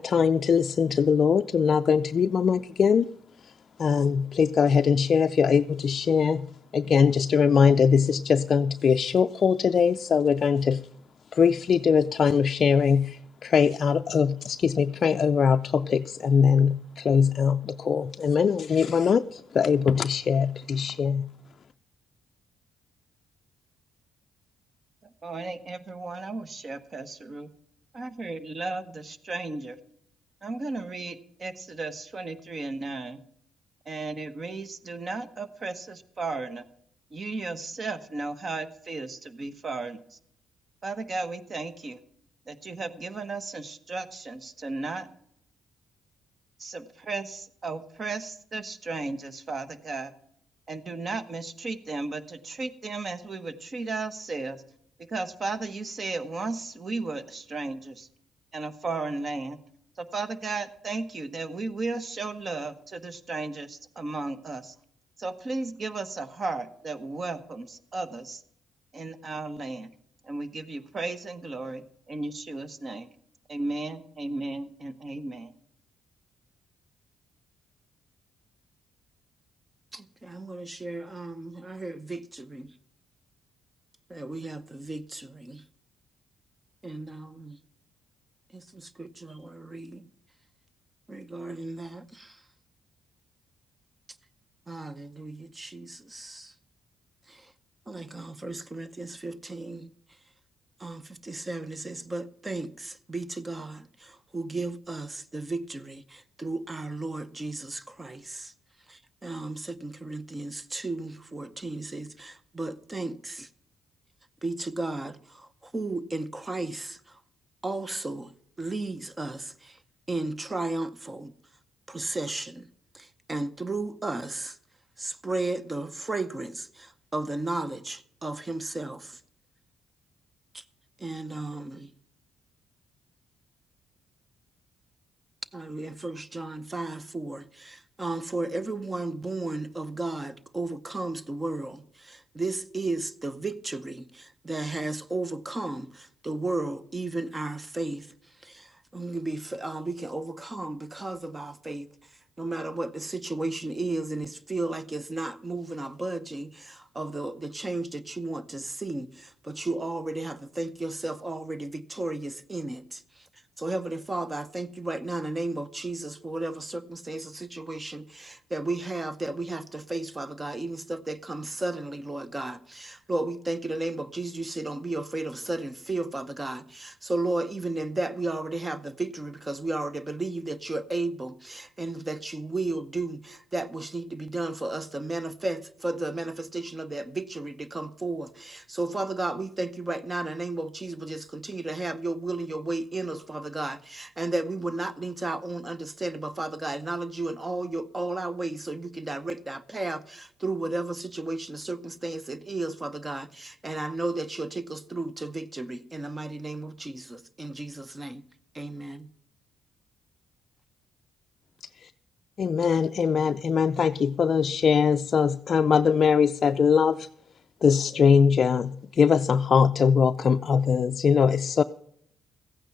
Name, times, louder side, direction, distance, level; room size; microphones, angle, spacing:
voice 1, 0.0-3.1 3.8-6.5 6.7-10.8 11.3-21.3 212.4-217.1 217.6-221.6, left 6 dB, 50° left, 0.4 m, -22 dB
voice 2, 25.2-27.5 27.9-29.8 30.4-33.2 33.8-36.6 37.1-40.2 40.8-42.0 42.5-45.1 46.6-50.1 50.7-54.6 55.1-58.1 58.5-59.6 60.0-64.7 65.2-68.4 68.9-69.9 70.2-73.1 73.5-75.5, right 3 dB, 40° right, 1.2 m, -34 dB
voice 3, 79.9-82.7 84.1-85.6 86.8-87.6 88.5-90.0 91.1-92.4 94.7-96.5 97.3-97.5 97.9-99.9 100.8-108.5 108.9-113.5 114.4-117.0 117.6-118.3 118.6-119.8 120.1-121.3 121.9-122.7 122.9-124.6 125.0-129.2 130.5-130.6 131.0-131.9 135.5-148.1 148.4-151.9 152.4-163.0 163.6-208.2 208.5-209.1, right 2 dB, 20° right, 0.7 m, -34 dB
15.0 x 9.0 x 5.8 m
cardioid pair, 90°, 0 cm